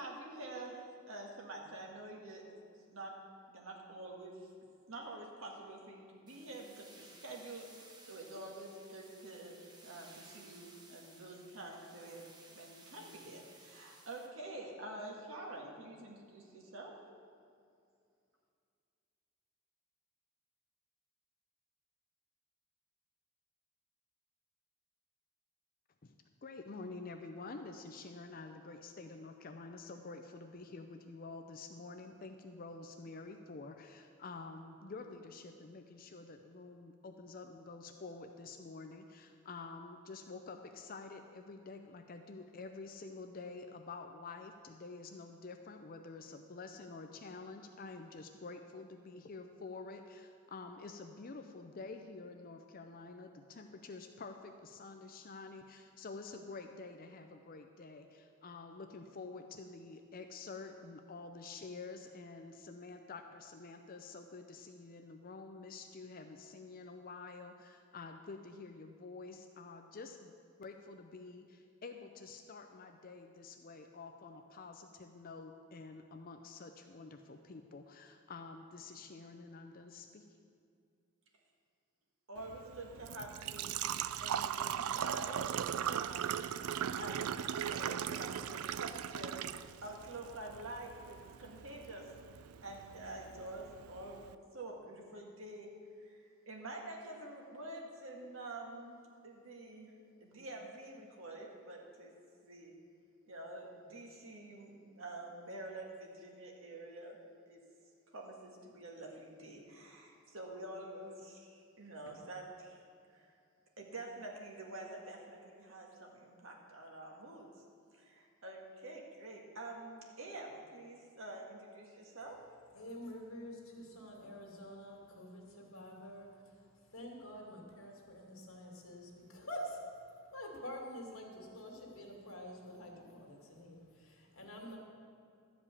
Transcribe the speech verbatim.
Have you have uh, somebody, I know it's not, you're not always, not always possible for you to be here because of your schedule, so it's always just to um, see you and those times where you can't be here. Okay, uh, Sharon, please introduce yourself. Great morning, everyone. This is Sharon out of the great state of North Carolina. So grateful to be here with you all this morning. Thank you, Rosemary, for um, your leadership and making sure that the room opens up and goes forward this morning. Um, just woke up excited every day, like I do every single day, about life. Today is no different, whether it's a blessing or a challenge. I am just grateful to be here for it. Um, it's a beautiful day here in North Carolina. The temperature is perfect. The sun is shining. So it's a great day to have a great day. Uh, looking forward to the excerpt and all the shares. And Samantha, Doctor Samantha, it's so good to see you in the room. Missed you, haven't seen you in a while. Uh, good to hear your voice. Uh, just grateful to be able to start my day this way off on a positive note and amongst such wonderful people. Um, this is Sharon, and I'm done speaking. Always good to have you. Outlook on life is contagious, and uh, it's also a beautiful day. In my neck of the woods, in um, the D M V, we call it, but it's the you know D C, um, Maryland, Virginia area. It promises to be a lovely day. So we always, you know, start. It definitely, the weather definitely has some impact on our moods. Okay, great. Um, A M, please uh, introduce yourself. A M Rivers, Tucson, Arizona, COVID survivor. Thank God my parents were in the sciences because my apartment is like the Starship Enterprise with hydroponics in here. And I'm not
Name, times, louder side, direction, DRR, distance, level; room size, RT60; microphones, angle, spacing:
voice 1, 0.0-2.4 2.9-3.2 3.5-4.4 4.9-12.3 12.5-17.0 82.3-83.8 84.2-86.4 87.0-89.4 89.8-92.1 92.6-94.2 94.5-96.2 96.5-99.0 99.2-99.9 100.2-102.1 102.4-102.7 103.3-107.2 107.5-107.6 108.1-112.8 113.1-113.3 113.8-117.5 117.9-122.4, right 2 dB, 70° right, 0 dB, 1.7 m, -47 dB
sound 1, 6.3-14.3, right 2 dB, 20° right, 1.0 m, -59 dB
voice 2, 26.4-70.3 70.6-80.3, left 3 dB, 40° left, 5 dB, 0.5 m, -49 dB
Engine / Trickle dribble / Fill (with liquid), 82.4-94.3, right 9 dB, 90° right, 0.4 m, -39 dB
voice 3, 122.7-126.6 126.9-129.8 130.3-134.8, equal, 80° left, 0 dB, 2.2 m, -47 dB
12.5 x 5.2 x 8.3 m, 2.3 s
head